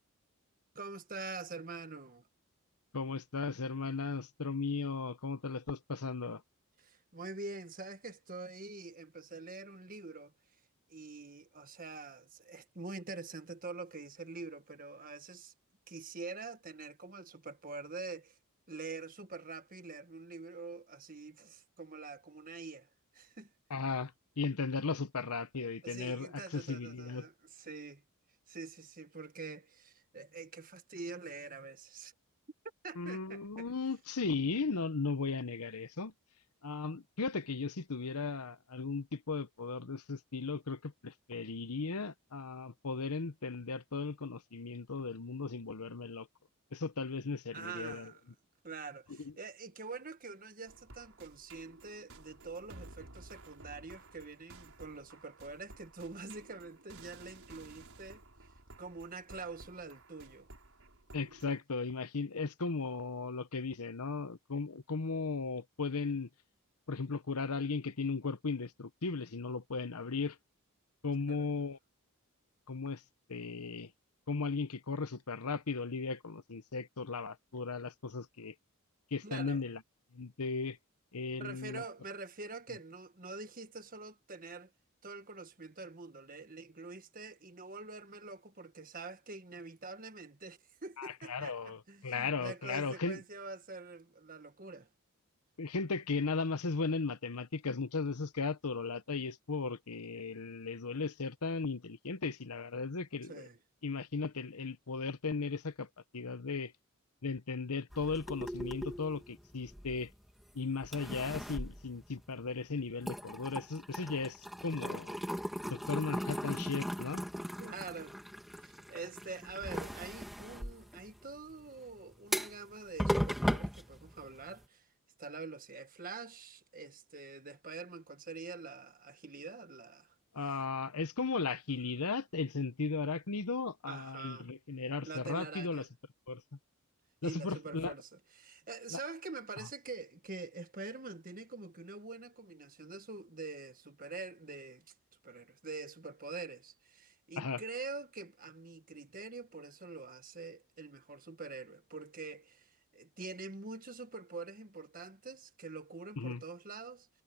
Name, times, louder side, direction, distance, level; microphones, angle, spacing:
voice 1, 0.7-2.2 6.8-10.3 10.9-15.5 15.9-18.4 18.7-22.9 23.1-23.5 25.8-28.0 28.5-32.1 32.8-33.7 47.5-48.2 48.6-58.2 58.8-60.5 71.3-71.5 79.2-79.6 81.4-84.7 85.0-94.9 103.2-103.6 117.6-118.2 118.6-124.8 125.2-130.1 130.4-130.6 133.8-134.5 135.0-135.9 137.2-138.1 138.4-144.8 145.2-157.1, right 3 dB, 40° right, 1.6 m, -45 dB
voice 2, 2.9-6.4 23.7-27.3 33.0-36.1 36.6-46.3 46.7-48.1 49.2-49.3 61.1-66.3 66.9-70.4 71.0-71.8 72.7-73.0 73.3-73.9 74.3-78.5 79.1-79.8 80.1-80.8 81.1-81.8 91.0-93.2 95.6-103.4 103.8-105.9 106.1-106.7 107.2-110.1 110.5-115.2 115.7-117.2 130.3-135.8 136.3-136.4 137.2-137.9 138.9-139.0 147.4-147.6 156.2-156.4, left 4 dB, 85° left, 1.0 m, -36 dB
sound 1, 50.7-61.6, right 2 dB, 70° right, 6.1 m, -55 dB
sound 2, 107.9-110.4 110.8-112.6 112.9-124.6, equal, ahead, 1.6 m, -38 dB
head